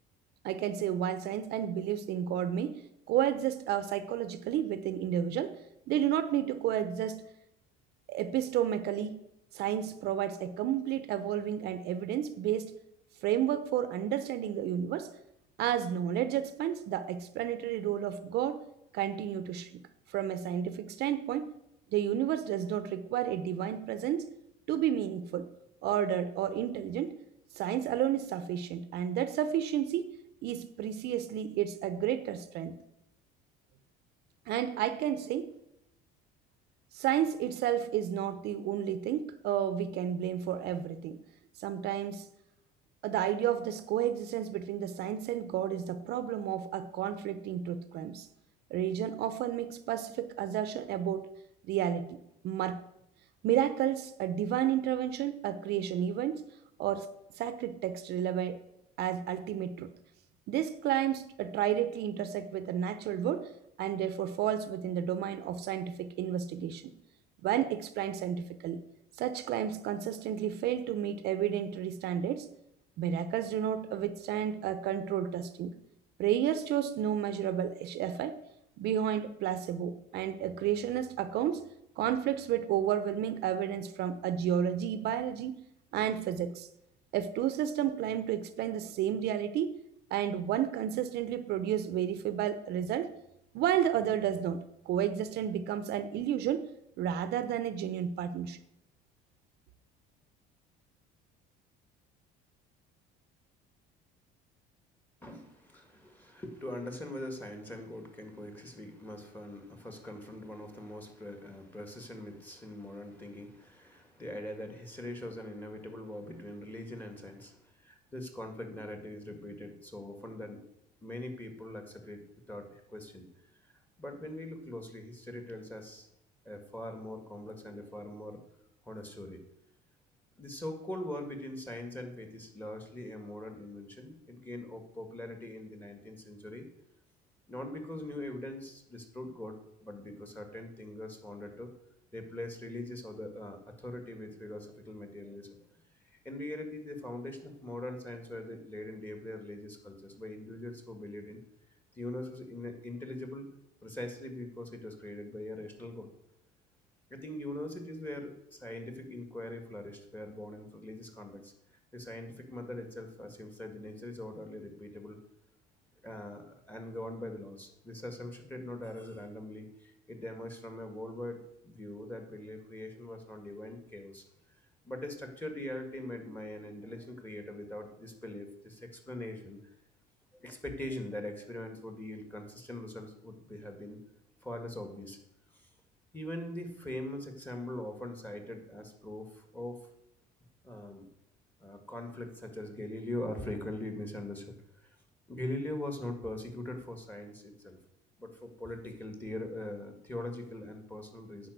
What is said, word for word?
I can say while science and beliefs in God may coexist uh, psychologically within individual, they do not need to coexist epistemically. Science provides a complete, evolving, and evidence based framework for understanding the universe. As knowledge expands, the explanatory role of God continue to shrink. From a scientific standpoint, the universe does not require a divine presence to be meaningful, ordered, or intelligent. Science alone is sufficient, and that sufficiency is precisely its a greater strength. And I can say science itself is not the only thing uh, we can blame for everything. Sometimes uh, the idea of this coexistence between the science and God is the problem of a conflicting truth claims. Religion often makes specific assertion about reality, Mar- miracles, a divine intervention, a creation events, or sacred text relevant as ultimate truth. These claims uh, directly intersect with the natural world and therefore falls within the domain of scientific investigation. When explained scientifically, such claims consistently fail to meet evidentiary standards. Miracles do not withstand a controlled testing. Prayers shows no measurable effect behind placebo, and a creationist accounts conflicts with overwhelming evidence from a geology, biology, and physics. If two systems claim to explain the same reality and one consistently produces verifiable result while the other does not, coexistence becomes an illusion rather than a genuine partnership. To understand whether science and code can coexist, we must fir- first confront one of the most pre- uh, persistent myths in modern thinking, the idea that history shows an inevitable war between religion and science. This conflict narrative is repeated so often that many people accept it without question. But when we look closely, history tells us a far more complex and a far more honest story. The so-called war between science and faith is largely a modern invention. It gained op- popularity in the nineteenth century, not because new evidence disproved God, but because certain thinkers wanted to replace religious author- uh, authority with philosophical materialism. In reality, the foundation of modern science were the- laid in deeply religious cultures by individuals who believed in the universe was in- intelligible precisely because it was created by a rational God. I think universities where scientific inquiry flourished were born in religious contexts. The scientific method itself assumes that the nature is orderly, repeatable, uh, and governed by the laws. This assumption did not arise randomly. It emerged from a worldwide view that believed creation was not divine chaos, but a structured reality made by an intelligent creator. Without this belief, this explanation, expectation that experiments would yield consistent results would be, have been far less obvious. Even the famous example often cited as proof of um, uh, conflicts such as Galileo are frequently misunderstood. Galileo was not persecuted for science itself, but for political, theor- uh, theological, and personal reasons.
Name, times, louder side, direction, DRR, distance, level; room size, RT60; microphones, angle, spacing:
voice 1, 0.4-2.8 3.1-5.6 5.9-7.3 8.1-9.3 9.5-12.7 13.2-15.1 15.6-18.6 18.9-19.8 20.1-21.5 21.9-24.3 24.7-25.5 25.8-27.2 27.5-30.1 30.4-32.7 34.5-35.5 36.9-41.2 41.6-42.2 43.0-48.3 48.7-51.3 51.7-52.8 53.4-56.4 56.8-57.1 57.4-58.6 59.0-59.9 60.5-63.5 63.8-66.9 67.4-68.8 69.2-72.5 73.0-75.7 76.2-78.4 78.8-81.6 82.0-85.6 85.9-86.7 87.1-89.8 90.1-93.1 93.5-96.7 97.0-98.6, right 10 dB, 60° right, 12 dB, 0.8 m, -31 dB
voice 2, 105.2-120.6 121.0-122.2 122.5-123.3 124.0-126.1 126.5-128.4 128.8-129.4 130.4-136.7 137.5-141.7 142.1-145.6 146.0-151.4 151.9-153.5 153.8-156.1 157.1-161.5 161.9-165.2 166.0-174.2 174.8-179.6 180.3-184.0 184.4-185.2 185.5-185.7 186.1-189.8 190.6-191.0 191.6-194.8 195.3-197.8 198.2-201.5, left 1 dB, 10° left, 4 dB, 1.9 m, -42 dB
10.0 x 5.2 x 8.0 m, 0.82 s
cardioid pair, 125°, 19 cm